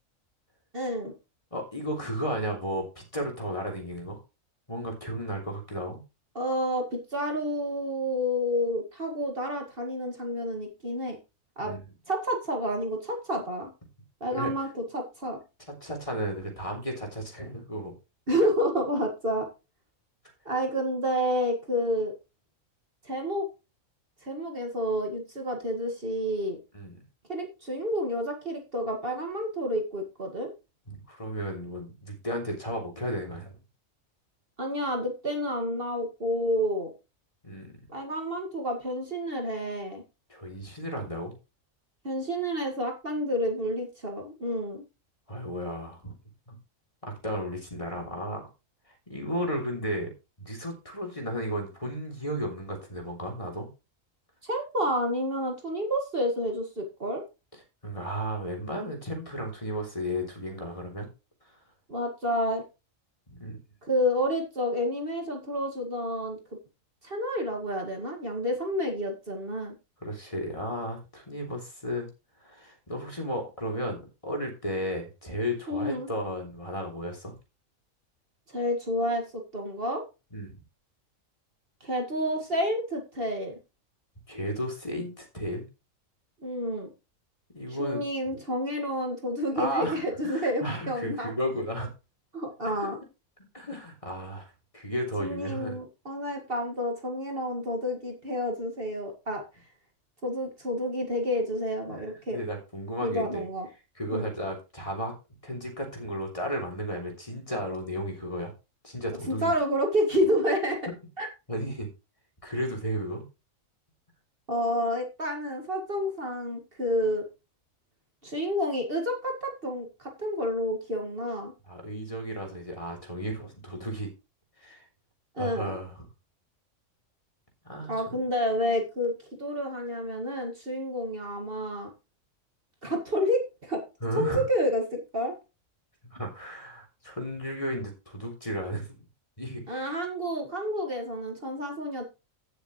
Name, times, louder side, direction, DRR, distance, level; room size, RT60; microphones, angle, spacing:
voice 1, 0.7-1.1 6.4-11.2 11.6-11.7 12.1-13.7 14.2-15.4 18.3-19.5 20.5-22.1 23.0-23.5 24.2-26.6 27.3-30.5 34.6-36.9 37.9-40.0 42.0-44.8 54.4-57.2 61.9-62.6 63.8-66.4 67.0-69.7 75.7-76.1 78.5-80.0 81.8-83.6 86.4-86.9 87.7-91.3 92.3-93.0 95.2-99.4 100.2-102.4 103.0-103.7 104.1-104.3 109.3-110.8 111.2-111.3 114.5-117.2 118.2-121.5 125.3-125.7 127.9-131.9 132.8-133.8 134.2-135.3 139.7-142.0, equal, 40° right, 2 dB, 2.2 m, -29 dB
voice 2, 1.5-4.2 4.7-6.0 11.6-11.8 14.3-14.5 15.8-17.9 26.7-26.9 30.9-33.6 37.4-37.7 40.3-41.3 45.3-46.1 46.5-46.6 47.0-48.4 49.1-50.1 50.4-53.7 57.8-61.1 63.3-63.6 70.0-72.1 72.4-77.3 80.3-80.6 84.3-85.6 87.5-88.0 89.5-91.9 92.6-92.9 93.5-95.8 101.9-102.0 102.3-103.5 104.0-105.1 105.4-108.5 108.8-109.5 111.5-111.9 112.4-113.2 121.7-124.1 124.6-124.8 125.4-125.9 127.6-128.2 134.0-134.4 136.0-139.0 139.4-140.0, equal, 25° left, 1 dB, 3.1 m, -34 dB
16.0 x 6.7 x 3.1 m, 0.28 s
omnidirectional pair, 1.4 m